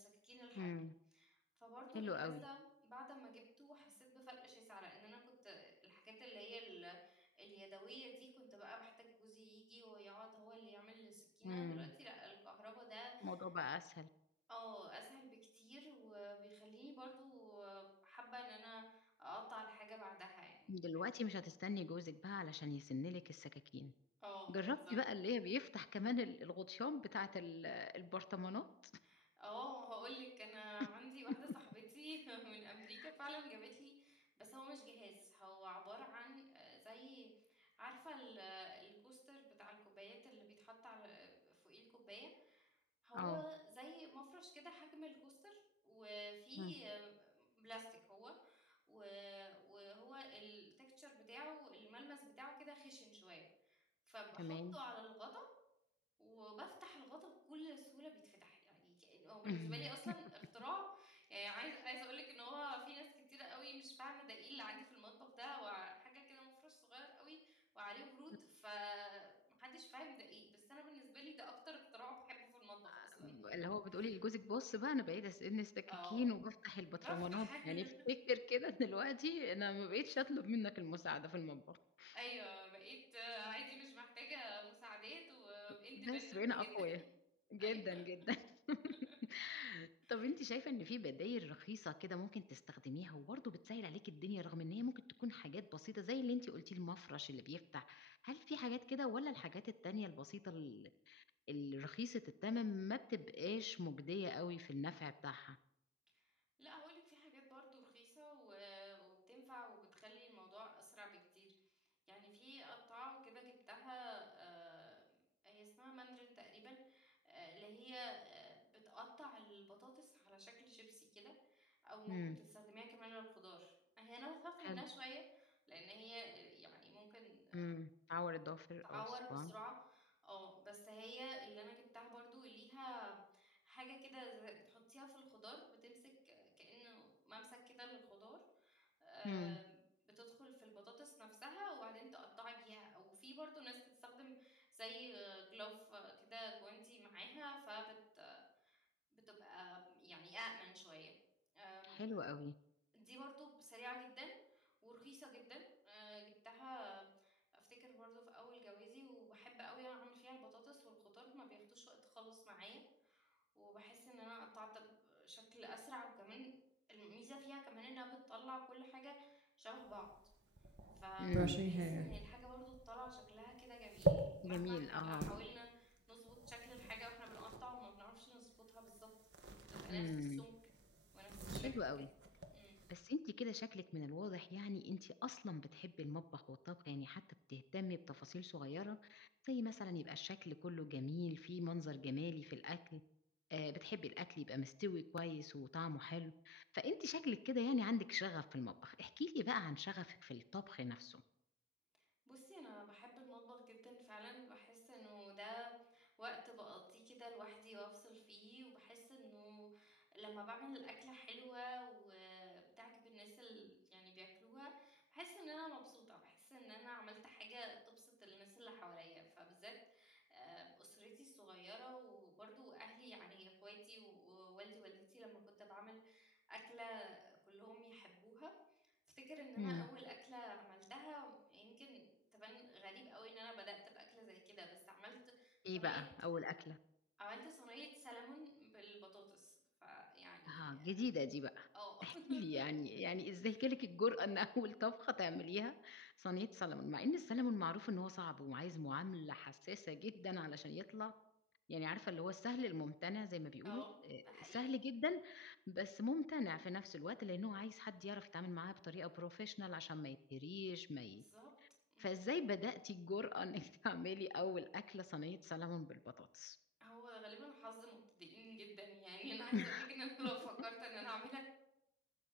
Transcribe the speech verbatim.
سكاكين الحاد. إمم، فبرضه حلو أوي. الجهاز ده بعد أمّا جِبته حسيت بفرق شاسع، لإن أنا كنت الحاجات اللي هي ال اليدوية دي كنت بقى باحتاج جوزي ييجي ويقعد هو اللي يعمل السكينة، إمم. دلوقتي لأ، الكهربا ده الموضوع بقى أسهل. آه، أسهل بكتير وبيخلّيني برضه حابة إن أنا أقطّع الحاجة بعدها يعني. دلوقتي مش هتستني جوزِك بقى علشان يسِن لِك السكاكين، آه، جرّبتِ بالضبط. بقى اللي هي بيفتح كمان ال الغطيان بتاعة ال البرطمانات؟ آه، هاقول لِك أنا عندي واحدة صاحبتي من أمريكا فعلًا جابت لي بس هو مش جهاز، هو عبارة عن آآ زي عارفة ال الكوستر بتاع الكوبايات اللي بيتحط على فوقيه الكوباية، آه. هو زي مفرش كده حجم الكوستر إمم. وفيه بلاستيك هو و وهو الtexture بتاعه الملمس بتاعه كده خشن شوية، تمام. فباحطه على الغطا وبافتح الغطا بكل سهولة بيتفتح، يعني كإن هو بالنسبة لي أصلًا اختراع يعني عايزة عايزة أقول لِك إن هو في ناس كتيرة أوي مش فاهمة ده إيه اللي عندي في المطبخ ده، هو حاجة كده مفرش صغير أوي وعليه ورود، فما حدش فاهم ده إيه، بس أنا بالنسبة لي ده أكتر اختراع باحبه في المطبخ أصلًا. ب اللي هو بتقولي لجوزِك بُص بقى أنا بقيت أسِن السكاكين آه، وبافتح البطرمانات، بافتح يعني افتكر كده دلوقتي أنا ما بقيتش أطلب منّك المساعدة في المطبخ. أيوه، بقيت عادي مش محتاجة مساعدات بس وindependent بقينا جدًا. أقويا، جدًا، أيوه. جدًا. طَب أنتِ شايفة إن في بدايل رخيصة كده ممكن تستخدميها وبرضه بتسهِّل عليكِ الدنيا رغم إن هي ممكن تكون حاجات بسيطة زي اللي أنتِ قُلتِ المفرش اللي بيفتح، هل في حاجات كده والّا الحاجات التانية البسيطة ال ال رخيصة التَمَن ما بتبقاش مُجدية أوي في النفع بتاعها؟ لأ هاقول لِك في حاجات برضه رخيصة و وبتنفع وبتخلّي الموضوع أسرع بكتير، يعني في قطّاعة كده جبتها آمم، هي اسمها ماندرين تقريبًا، آآ، اللي هي آآ، بتقطّع البطاطس على شكل شيبسي كده، أو ممكن إمم. تستخدميها كمان للخضار، هي أنا باخاف حلو. منها شوية، لإن هي يعني ممكن إمم، تعوّر الضوافر أو تعوّر الصباع. بسرعة، آه، بس هي اللي أنا جبتها برضه ليها حاجة كده ز بتحطيها في الخضار بتمسك كأنه ممسك كده للخضار، إمم. آمم، بتدخل في البطاطس نفسها وبعدين تقطّعي بيها، أو في برضه ناس بتستخدم زي glove كده جوانتي معاها، فبت بتبقى يعني أأمن شوية، آمم حلو أوي. دي برضه ب سريعة جدًا ورخيصة جدًا، آآ جِبتها أفتكر برضه في أول جوازي، وباحب أوي أعمل فيها البطاطس والخضار ما بياخدوش وقت خالص معايا، وباحس إن أنا قطّعت بشكل أسرع، وكمان الميزة فيها كمان إنها بتطلّع كل حاجة شبه بعض، Brushing فباحس إن hair. الحاجة برضه طالعة شكلها كده جميل، مهما جميل، بنبقى آه. حاولنا نضبط شكل الحاجة وإحنا بنقطّع وما بنعرفش نضبطها بالضبط، بتبقى نفس إمم. السُمك ونفس حلو الشكل أوي. كده. إمم. بس أنتِ كده شكلِك من الواضح يعني أنتِ أصلًا بتحبّي المطبخ والطبخ، يعني حتى بتهتمي بتفاصيل صغيّرة، زي مثلًا يبقى الشكل كلّه جميل، في منظر جمالي في الأكل، آآ بتحبّي الأكل يبقى مستوي كويس وطعمه حلو، فأنتِ شكلِك كده يعني عندِك شغف في المطبخ، احكي لي بقى عن شغفِك في الطبخ نَفْسه. بُصّي، أنا باحب المطبخ جدًا فعلًا، باحس إنه ده وقت باقضّيه كده لوحدي وأفصل فيه، وباحس إنه لمّا باعمل أكلة حلوة وبتعجب الناس ال يعني بياكلوها، باحس إن أنا مبسوطة، باحس إن أنا عملت حاجة تبسط الناس اللي حواليّا، فبالذات آآ أسرتي الصغيرة وبرضه أهلي يعني أخواتي ووالدي ووالدتي لمّا كنت باعمل أكلة كلّهم يحبوها، أفتكر إن أنا إمم. أول أكلة عملتها يمكن تبان غريب أوي إن أنا بدأت بأكلة زي كده، بس عملت إيه صينية بقى أول أكلة؟ عملت صينية سالمون بالبطاطس، فيعني آه، جديدة دي بقى، آه. احكي لي يعني يعني إزاي جالِك الجرأة إن أول طبخة تعمليها صينية سالمون، مع إن السالمون معروف إن هو صعب وعايز معاملة حساسة جدًا علشان يطلع يعني عارفة اللي هو السهل الممتنع زي ما بيقولوا، آه، ده آآ حقيقي. سهل جدًا بس ممتنع في نفس الوقت، لإن هو عايز حد يعرف يتعامل معاه بطريقة professional عشان ما يتهريش ما ي بالضبط. إمم. فإزاي بدأتِ الجرأة إنِّك تعملي أول أكلة صينية سالمون بالبطاطس؟ هو غالبًا حظ مبتدئين جدًا، يعني أنا عايزة أقول لِك إن أنا لو فكرت إن أنا أعملها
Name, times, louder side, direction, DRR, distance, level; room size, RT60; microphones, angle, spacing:
voice 1, 0.0-0.8 1.1-13.4 14.5-20.7 24.2-25.0 29.0-42.7 43.0-55.4 56.2-60.3 60.5-69.3 69.6-73.6 73.9-74.1 75.9-76.3 76.9-78.1 82.1-86.7 87.6-88.0 89.1-89.2 90.0-90.1 106.6-111.5 112.1-115.0 115.4-118.6 118.8-127.8 128.9-139.8 140.2-148.8 149.1-151.1 151.5-152.2 152.9-166.5 166.9-170.1 171.0-171.3 171.6-179.1 179.4-180.1 180.4-180.5 181.1-181.7 182.5-182.8 202.3-228.5 229.2-236.0 237.2-240.9 241.7-242.9 253.6-254.7 261.3-261.5 262.0-262.2 266.8-271.4, equal, 5° right, -3 dB, 4.7 m, -55 dB
voice 2, 0.5-0.9 1.9-2.4 11.4-11.9 13.2-14.1 20.7-23.9 24.5-28.7 31.4-31.5 33.0-33.1 43.1-43.4 46.6-46.7 54.4-54.8 59.4-60.1 72.9-75.8 76.1-82.2 86.0-87.0 87.5-88.4 88.7-88.9 89.3-94.9 95.2-105.6 122.1-122.4 124.6-124.8 127.5-129.0 129.3-129.5 139.2-139.6 151.8-152.5 171.2-171.6 174.4-175.3 179.9-180.4 181.6-182.1 182.9-187.2 187.5-193.0 193.5-201.2 229.6-229.9 235.6-236.8 240.5-241.7 242.0-251.1 251.7-261.2 262.0-266.6 269.5-269.9, left 4 dB, 65° left, 15 dB, 0.5 m, -44 dB
sound 1, 170.1-175.4 176.3-177.6 178.9-179.0 179.3-180.4 180.7-182.9, right 2 dB, 80° right, 1.7 m, -43 dB
15.0 x 13.0 x 4.1 m, 0.77 s
head